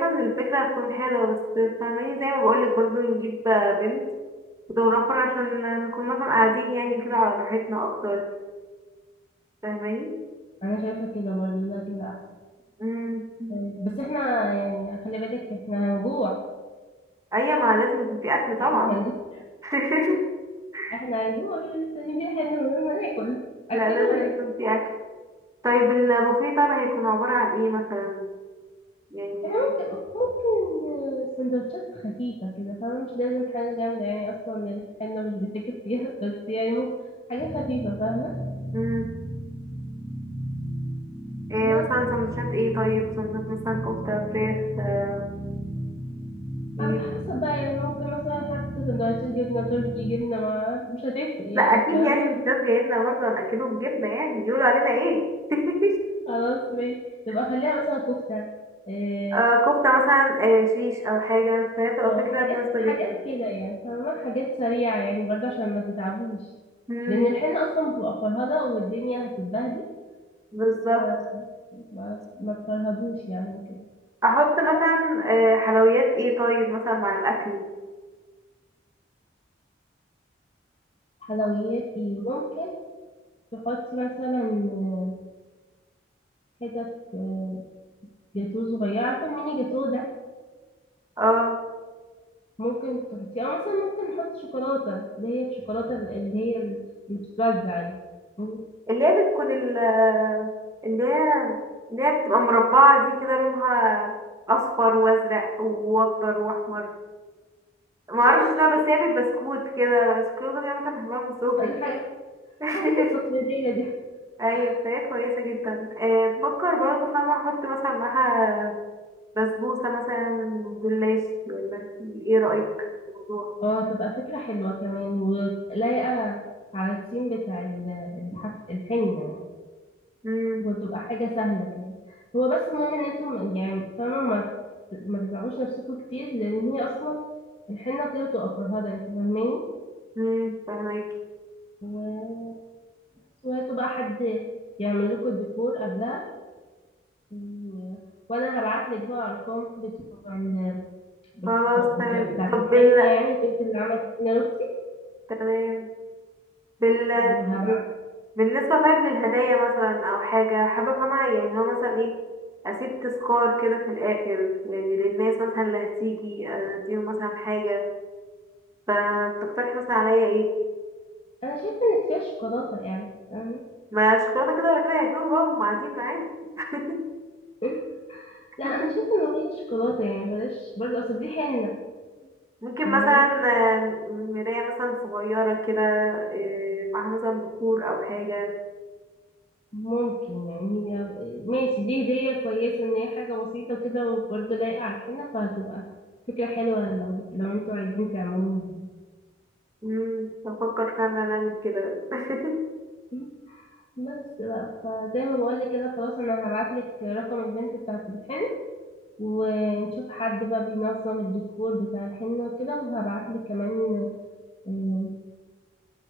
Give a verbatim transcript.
فعلا الفكرة هتكون حلوة، بس فاهماني زي ما بقولك برضه نجيب بنت فوتوغرافر عشان نكون مثلا قاعدين يعني كده على راحتنا أكتر. فاهماني؟ انا شايفه كده برضه، ده كده احسن. مم. بس احنا يعني خلي بالك احنا هنجوع. أيوة، ما لازم يكون في أكل احنا طبعا. هنجوع احنا هنجوع مش مستنيين، احنا هناكل لا، لازم اكلونا. يكون في أكل. طيب البوفيه طبعا هيكون عبارة عن ايه مثلا يعني؟ احنا ممكن ممكن سندوتشات خفيفة كده، فاهمة؟ مش لازم حاجة جامدة يعني، أصلا احنا مش بنتكت فيها، بس يعني ممكن حاجات خفيفة، فاهمة؟ مم. إيه مثلا بس سندوتشات ايه؟ طيب سندوتشات مثلا كفتة فراخ آه، على ايه؟ حسب بقى يعني، ممكن مثلا حتى سندوتشات جبنة تركي، جبنة ما مش هتفرق لا يعني، اكيد يعني فاهمة؟ مش ناس جايبنا برضه هنأكلهم جبنة يعني يقولوا علينا ايه. خلاص ماشي، تبقى خليها مثلا كفتة. اه، آه، كفتة مثلا آه شيش او حاجة، فهي تبقى اه فكرة حاجات مناسبة حاجات جدا. كده يعني، فاهمة؟ حاجات سريعة يعني برضه عشان ما تتعبوش، لأن مم. الحنة أصلا بتبقى فرهدة والدنيا هتتبهدل. ف بالظبط. ما ما تفرهدوش يعني كده. احط مثلا آه حلويات ايه طيب مثلا مع الاكل؟ حلويات ايه ممكن تحطي مثلا حتت آه، جاتو صغيرة، عارفة الميني جاتو ده؟ اه. ممكن تحطيه، أو مثلا ممكن نحط شوكولاتة، اللي هي الشوكولاتة اللي هي اللي بتتوزع دي. مم. اللي هي بتكون ال- اللي هي اللي هي بتبقى مربعة دي كده لونها اصفر وازرق واخضر واحمر، ما اعرفش اسمها بس هي بالبسكوت كده، الشوكولاته دي انا بحبها في الصوفي. الحاجة الحاجات التقليدية دي. ايوه فهي كويسه جدا. أه بفكر برضه ان انا احط مثلا معاها بسبوسه مثلا جلاش، ولا ايه رايك في الموضوع؟ اه تبقى فكرة حلوة كمان ولايقة على الثيم بتاع ال- الحف- الحنة، امم. وتبقى حاجة سهلة يعني. هو بس المهم ان انتم يعني فاهمة ما ما تتعبوش نفسكم كتير، لان هي اصلا الحنة كده بتبقى فرهدة، انت فاهماني؟ امم فاهمك. و- وهتبقى حد يعمل لكم الديكور قبلها. و- وانا هبعت لك بقى ارقام بتوع ال- خلاص بتوع- تمام. بتاعت طب الحنة بال يعني، البنت اللي عملت حنة لاختي. تمام. بال وهبعت. بالنسبه طيب للهدايا مثلا او حاجه حابه افهمها يعني، هو مثلا ايه؟ اسيب تذكار كده في الاخر يعني للناس مثلا اللي هتيجي اديهم مثلا حاجه، فتقترح مثلا عليا ايه؟ انا شايفة ان فيها شوكولاتة يعني، فاهمة؟ ما الشوكولاته كده ولا كده هياكلوها بقى وهم قاعدين معانا. لا انا شايفة ان هي شوكولاتة يعني، بلاش برضه، اصل دي حنة، ممكن مثلا فاهماني؟ آه، مراية مثلا صغيرة كده آه، معاها مثلا بخور أو حاجة. ممكن يعني، هي ماشي، دي هدية كويسة ان هي حاجة بسيطة كده وبرضه لايقة على الحنة، فهتبقى فكرة حلوة لو لو انتوا عايزين تعملوها. مم، بفكر فعلا نعمل كده. بس بقى فزي ما بقولك كده، خلاص انا هبعتلك رقم البنت بتاعت الحنة، ونشوف حد بقى بينظم الديكور بتاع الحنة وكده، وهبعتلك كمان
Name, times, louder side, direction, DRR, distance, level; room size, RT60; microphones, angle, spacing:
voice 1, 0.0-4.0 4.8-8.3 9.6-10.1 12.8-13.6 17.3-18.9 19.6-20.2 20.7-21.0 23.7-24.8 25.6-28.3 29.1-29.7 38.7-39.1 41.5-45.2 46.8-47.0 51.5-55.2 55.5-56.0 59.3-63.2 66.9-67.2 70.5-71.0 74.2-77.6 91.2-91.5 98.9-100.5 100.8-101.6 101.9-104.1 104.5-106.9 108.1-111.7 112.6-113.1 114.4-118.7 119.4-123.5 130.2-130.6 140.2-141.0 151.4-153.1 155.3-155.8 156.8-157.8 158.4-162.1 162.6-167.8 168.9-170.5 173.9-176.2 176.5-177.0 178.6-178.9 182.6-188.5 199.8-202.6, equal, 15° right, 1 dB, 2.6 m, -23 dB
voice 2, 10.6-12.2 13.5-16.3 18.6-19.4 20.1-20.2 20.9-23.4 23.7-24.3 29.4-36.9 37.3-38.3 41.6-42.2 46.8-52.3 56.3-57.0 57.3-58.4 58.9-59.4 62.0-66.5 67.1-69.8 70.9-71.4 71.7-73.8 74.7-74.9 81.2-82.7 83.5-85.2 86.6-86.9 87.1-87.6 88.3-90.0 92.6-96.8 97.1-98.0 98.4-98.6 108.3-108.7 111.6-112.0 112.6-113.9 114.5-114.7 116.4-116.5 123.6-126.4 126.7-129.5 130.6-134.5 134.9-137.2 137.7-139.6 141.8-142.6 143.4-144.4 144.8-146.2 147.3-148.0 148.3-149.9 150.2-150.8 151.4-151.5 151.8-154.7 157.2-157.8 171.4-173.6 177.6-177.8 178.1-181.7 182.8-183.2 189.7-195.8 196.3-198.9 203.1-203.7 204.0-208.5 209.2-214.1 214.6-215.1, equal, 30° left, 0 dB, 1.9 m, -28 dB
sound 1, 37.4-50.1, right 1 dB, ahead, 2.8 m, -33 dB
17.5 x 13.5 x 5.0 m, 1.3 s
head